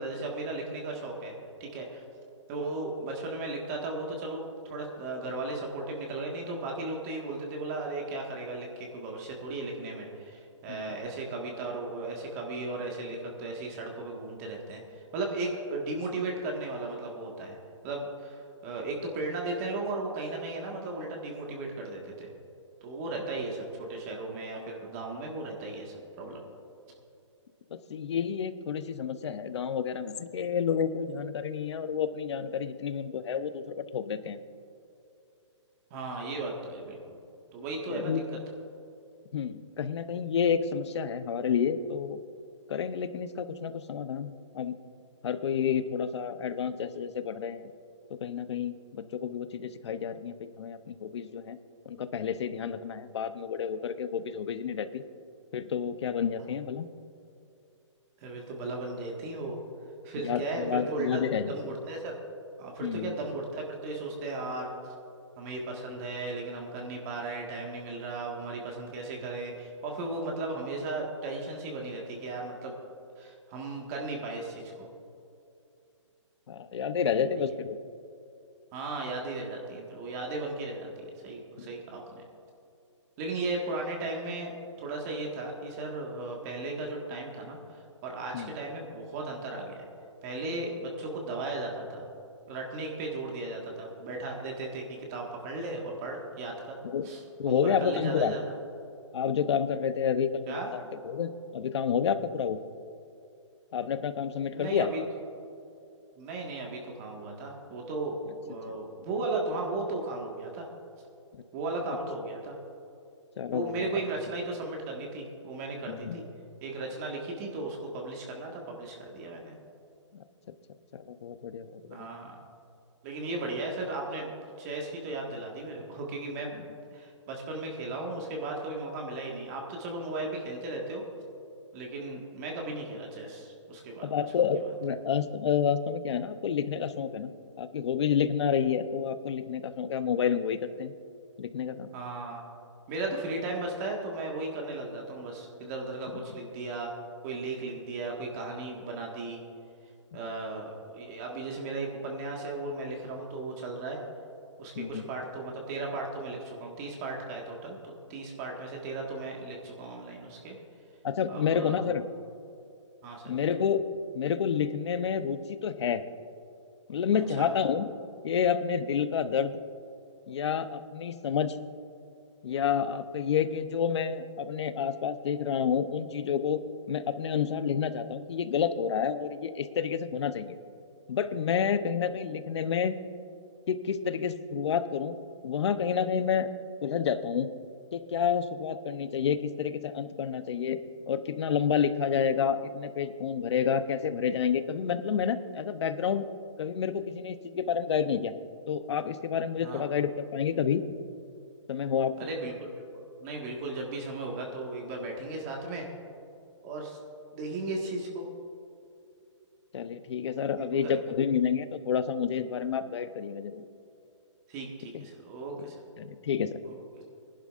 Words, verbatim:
जैसे अभी ना लिखने का शौक है, ठीक है, तो बचपन में लिखता था वो तो चलो थोड़ा घर वाले सपोर्टिव निकल गए, नहीं तो बाकी लोग तो ये बोलते थे बोला अरे क्या करेगा लिख के, कोई भविष्य थोड़ी है लिखने में, ऐसे कविता और ऐसे कवि और ऐसे लेखक तो ऐसे ही सड़कों पे घूमते रहते हैं। मतलब एक डिमोटिवेट करने वाला मतलब वो होता है, मतलब एक तो प्रेरणा देते हैं लोग और वो कहीं ना कहीं है ना मतलब उल्टा डिमोटिवेट कर देते थे। तो वो रहता ही है सब छोटे शहरों में या फिर गाँव में, वो रहता ही है सब प्रॉब्लम। बस यही एक थोड़ी सी समस्या है गांव वगैरह में कि लोगों को जानकारी नहीं है और वो अपनी जानकारी जितनी भी उनको है वो दूसरों पर थोप देते हैं। हाँ ये बात तो है बिल्कुल, तो वही तो है ना दिक्कत। हम्म कहीं ना कहीं ये एक समस्या है हमारे लिए, तो करेंगे लेकिन इसका कुछ ना कुछ समाधान। हम हर कोई थोड़ा सा एडवांस जैसे जैसे बढ़ रहे हैं तो कहीं ना कहीं बच्चों को भी वो चीज़ें सिखाई जा रही हैं भाई हमें अपनी हॉबीज़ जो हैं उनका पहले से ही ध्यान रखना है, बाद में बड़े होकर के हॉबीज़ हॉबीज़ ही नहीं रहती, फिर तो वो क्या बन जाती हैं भला, फिर तो भला बन जाती हो, फिर याद क्या है फिर याद तो उल्टा याद ही रह दम जाती। घुटते हैं सर। हाँ, फिर तो क्या हम्म दम घुटता है, फिर तो ये सोचते हैं यार हमें ये पसंद है लेकिन हम कर नहीं पा रहे, टाइम नहीं मिल रहा, अब हमारी पसंद कैसे करें, और फिर वो मतलब हमेशा टेंशन सी बनी रहती है कि यार मतलब हम कर नहीं पाए इस चीज़ को। हाँ यादें रह जाती बस फिर वो। हाँ यादें रह जाती है, फिर वो यादें बन के रह जाती है, सही सही कहा आपने। लेकिन ये पुराने टाइम में थोड़ा सा ये था कि सर अ, पहले का जो टाइम था ना और आज के हम्म टाइम में बहुत अंतर आ गया है। पहले बच्चों को दबाया जाता था, रटने पे जोर दिया जाता था, बैठा देते थे कि किताब पकड़ ले और पढ़ याद कर, वो वो हो और गया कर आपका ले काम ज़्यादा से पूरा? ज़्यादा। आप जो काम कर रहे थे अभी कल क्या? परसों चार्ट हो गया, अभी काम हो गया आपका पूरा? वो आपने अपना काम सबमिट कर नहीं दिया? अभी, नहीं नहीं अभी तो कहाँ हुआ था वो तो, अच्छा अच्छा अ, वो वाला तो हाँ वो तो काम हो गया था, वो वाला काम तो अच्छा। हो गया था। चलो वो मेरे को बढ़िया। एक रचना ही तो सबमिट करनी थी, वो मैंने कर दी थी। हम्म, एक रचना लिखी थी तो उसको पब्लिश करना था, पब्लिश कर दिया मैंने। अच्छा अच्छा अच्छा, बहुत बढ़िया बहुत बढ़िया। हाँ लेकिन ये बढ़िया है सर, आपने चेस की तो याद दिला दी मेरे को, क्योंकि मैं बचपन में खेला हूँ, उसके बाद कभी मौका मिला ही नहीं। आप तो चलो मोबाइल पे खेलते रहते हो, लेकिन मैं कभी नहीं खेला चेस उसके अब बाद, आपको बचपन के बाद। वास्तव वास्तव में क्या है ना, आपको लिखने का शौक है ना, आपकी हॉबीज लिखना रही है तो आपको लिखने का शौक है, आप मोबाइल में वही करते हैं लिखने का काम। हाँ मेरा तो फ्री टाइम बचता है तो मैं वही करने लग जाता हूँ, बस इधर उधर का कुछ लिख दिया, कोई लेख लिख दिया, कोई कहानी बना दी। अ, ये अभी जैसे मेरा एक उपन्यास है वो मैं लिख रहा हूँ तो वो चल रहा है, उसके कुछ हम्म पार्ट तो मतलब तेरह पार्ट तो मैं लिख चुका हूँ, तीस पार्ट का है टोटल, तो तीस पार्ट में से तेरह तो मैं लिख चुका हूँ ऑनलाइन उसके। अच्छा मेरे को ना सर, और हाँ सर। मेरे को मेरे को लिखने में रुचि तो है, मतलब मैं अच्छा। चाहता हूँ कि अपने दिल का दर्द या अपनी समझ या आपका ये कि जो मैं अपने आसपास देख रहा हूँ उन चीज़ों को मैं अपने अनुसार लिखना चाहता हूँ कि ये गलत हो रहा है और ये इस तरीके से होना चाहिए। बट मैं कहीं ना कहीं लिखने में कि किस तरीके से शुरुआत करूँ, वहाँ कहीं ना कहीं मैं उलझ जाता हूँ कि क्या शुरुआत करनी चाहिए, किस तरीके से अंत करना चाहिए और कितना लंबा लिखा जाएगा, इतने पेज कौन भरेगा, कैसे भरे जाएंगे। कभी मतलब मैंने ऐसा बैकग्राउंड कभी मेरे को किसी ने इस चीज़ के बारे में गाइड नहीं किया, तो आप इसके बारे में मुझे थोड़ा हाँ गाइड कर पाएंगे कभी, समय हो आपका? अरे बिल्कुल बिल्कुल, नहीं बिल्कुल, जब भी समय होगा तो एक बार बैठेंगे साथ में और देखेंगे इस चीज़ को। चलिए ठीक है सर, अभी बिल्कुल जब कभी करेंगे। मिलेंगे तो थोड़ा सा मुझे इस बारे में आप गाइड करिएगा जरूर। ठीक ठीक ठीक है है, सर, ओके सर। चलिए ठीक है सर। ओके।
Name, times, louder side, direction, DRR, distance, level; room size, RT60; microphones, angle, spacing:
voice 1, 0.0-1.3 1.6-2.0 2.5-17.6 17.8-22.3 22.8-26.4 35.9-37.2 37.5-38.1 58.2-59.6 60.0-62.1 62.6-64.7 65.4-72.7 73.2-74.9 77.3-77.5 78.7-82.2 83.2-84.5 84.8-89.9 90.2-92.1 92.5-96.8 97.0-97.2 97.5-98.4 100.5-100.7 104.5-105.0 106.2-108.2 108.4-110.7 111.5-112.6 113.5-116.2 116.6-119.5 121.9-122.4 123.0-124.3 124.6-126.5 126.9-131.0 131.7-134.1 141.9-142.4 142.9-146.9 147.2-149.4 150.1-154.0 154.6-160.6 161.3-161.8 163.0-163.3 167.4-167.5 182.2-182.4 199.6-199.9 202.2-202.7 202.9-205.9 206.6-207.0 207.3-208.2 210.6-211.0 214.5-215.7 216.6-216.7, right 2 dB, 30° right, 0 dB, 1.7 m, -36 dB
voice 2, 27.7-34.4 37.9-38.2 39.3-42.2 42.7-44.7 45.2-47.7 48.2-51.6 51.8-55.0 55.5-56.9 60.2-61.6 62.8-63.2 76.5-77.8 81.6-81.7 88.3-88.5 96.8-97.1 97.4-98.4 99.1-102.6 103.7-104.9 113.4-113.9 115.9-116.2 120.1-120.2 120.9-122.1 134.0-140.9 141.4-141.9 150.1-150.2 154.8-155.1 161.0-162.0 163.3-163.9 164.1-166.0 166.9-167.9 168.2-169.5 170.3-171.6 172.4-176.6 176.9-180.6 181.1-183.0 183.7-185.1 185.4-186.5 186.8-187.5 187.9-190.8 191.1-196.2 196.6-198.3 198.7-200.8 201.7-202.2 209.7-213.6 214.9-215.0 215.6-215.7 216.0-216.5, left 7 dB, 60° left, 11 dB, 0.8 m, -29 dB
21.5 x 11.0 x 2.5 m, 2.6 s
hypercardioid pair, 150°, 16 cm